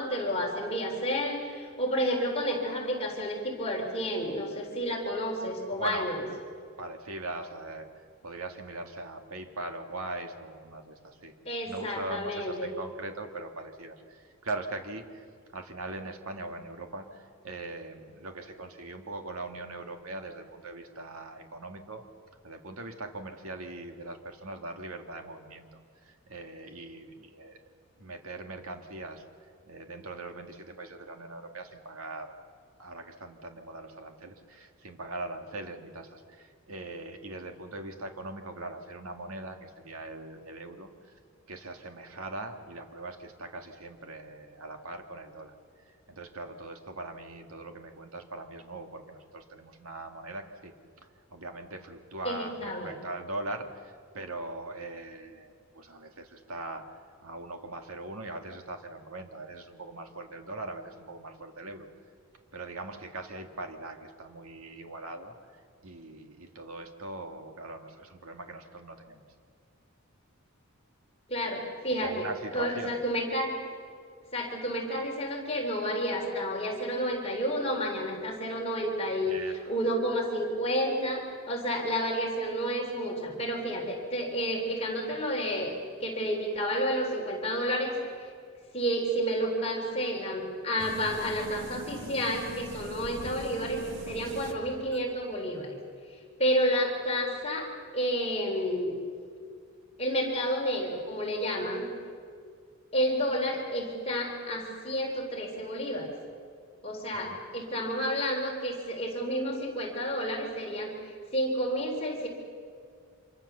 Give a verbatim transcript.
te lo hacen vía ser, o por ejemplo con estas aplicaciones tipo Airtien, no sé si la conoces, o Binance. Parecidas, eh, podría asimilarse a PayPal o Wise o unas de estas, sí. Exactamente. No uso esas en concreto, pero parecidas. Claro, es que aquí, al final en España o en Europa, eh, lo que se consiguió un poco con la Unión Europea desde el punto de vista económico, desde el punto de vista comercial y de las personas, dar libertad de movimiento eh, y, y eh, meter mercancías eh, dentro de los veintisiete países de la Unión Europea sin pagar, ahora que están tan de moda los aranceles, sin pagar aranceles ni tasas. Eh, y desde el punto de vista económico, claro, hacer una moneda, que sería el, el euro, que se asemejara, y la prueba es que está casi siempre a la par con el dólar. Entonces, claro, todo esto para mí, todo lo que me cuentas para mí es nuevo, porque nosotros tenemos una moneda que sí, obviamente fluctúa respecto al dólar, pero eh, pues a veces está a uno coma cero uno y a veces está a cero coma noventa, a veces es un poco más fuerte el dólar, a veces un poco más fuerte el euro, pero digamos que casi hay paridad, que está muy igualado, y, y todo esto, claro, es un problema que nosotros no tenemos. Claro, fíjate, tú, o sea, tú me estás, exacto, tú me estás diciendo que no varía hasta hoy a cero coma noventa y uno, mañana está a cero coma noventa y uno coma cincuenta, o sea, la variación no es mucha, pero fíjate, te, eh, explicándote lo de que te indicaba lo de los cincuenta dólares, si, si me los cancelan a, a la tasa oficial, que son noventa bolívares, serían cuatro mil quinientos bolívares, pero la tasa, eh, el mercado negro, como le llaman, el dólar está a ciento trece bolívares. O sea, estamos hablando que esos mismos cincuenta dólares serían cinco mil seiscientos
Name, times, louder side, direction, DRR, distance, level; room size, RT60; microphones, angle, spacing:
voice 1, 0.0-6.2 11.5-12.7 52.2-52.9 71.3-72.1 72.5-73.6 74.3-79.3 79.7-85.7 86.0-87.9 88.7-95.7 96.4-97.7 97.9-98.9 100.0-101.9 102.9-106.1 106.8-112.3, equal, 30° left, 0 dB, 3.8 m, -30 dB
voice 2, 6.8-7.9 8.2-11.3 11.7-15.2 15.5-22.1 22.4-27.6 28.0-29.2 29.7-32.3 32.8-41.2 41.5-45.5 45.9-61.9 62.5-65.4 65.8-69.2 71.9-73.0 79.3-79.8 107.1-107.4, right 2 dB, 80° right, 5 dB, 2.1 m, -41 dB
sound 1, 90.8-95.0, right 1 dB, 55° right, 2.1 m, -42 dB
26.0 x 24.0 x 6.9 m, 2.2 s
head